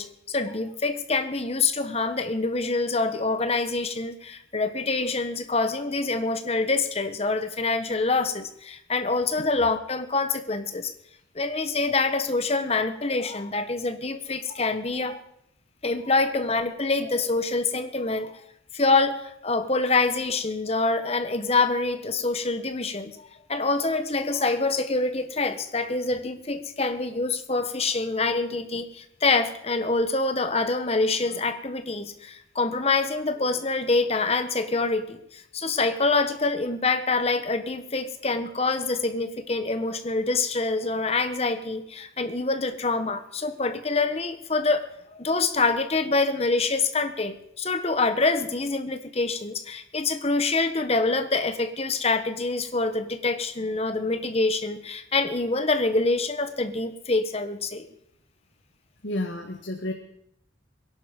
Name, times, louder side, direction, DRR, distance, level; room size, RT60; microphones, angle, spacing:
voice 1, 0.0-10.9 11.3-15.2 15.8-18.3 18.7-44.9 45.1-57.9, left 3 dB, 30° left, 9 dB, 1.3 m, -26 dB
voice 2, 59.0-59.9, left 1 dB, 75° left, 2 dB, 1.8 m, -30 dB
23.5 x 11.0 x 5.3 m, 0.74 s
head